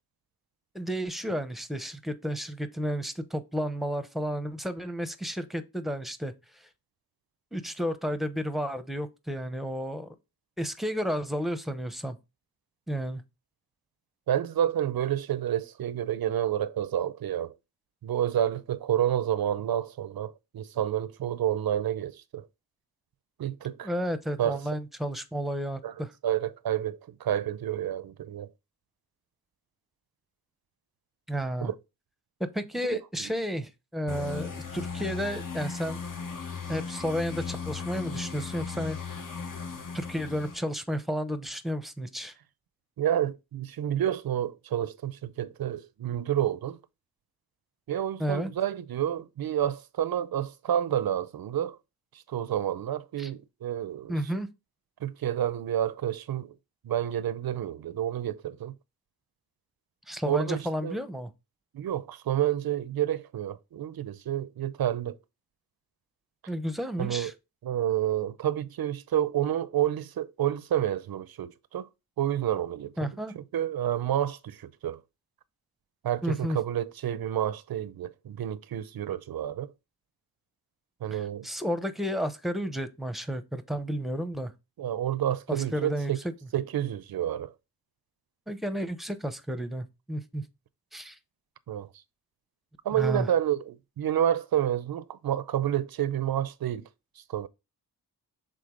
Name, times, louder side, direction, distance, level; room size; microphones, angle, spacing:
voice 1, 0.7-6.7 7.5-10.1 10.6-12.2 12.9-13.2 23.8-26.1 31.3-31.7 32.4-36.0 36.7-39.2 39.9-42.3 48.2-48.5 53.2-53.3 54.1-54.5 60.1-61.3 66.5-67.3 73.0-73.3 76.2-76.6 81.1-84.5 85.5-86.1 88.5-90.4 90.9-91.2 92.9-93.3, equal, ahead, 0.8 m, -32 dB
voice 2, 14.3-17.5 18.0-22.5 23.4-23.9 24.4-24.6 25.8-25.9 26.2-28.5 31.6-31.7 32.8-33.0 43.0-46.8 47.9-51.8 52.3-54.2 55.0-56.5 56.8-58.7 60.3-61.0 61.7-65.2 67.0-67.3 67.6-71.9 72.2-75.0 76.0-79.7 81.0-81.5 84.8-86.2 86.5-87.5 91.7-91.9 92.8-96.9 97.3-97.5, right 11 dB, 65° right, 0.6 m, -29 dB
sound 1, 34.1-40.6, left 5 dB, 55° left, 1.3 m, -37 dB
6.7 x 3.8 x 3.7 m
wide cardioid pair, 85°, 39 cm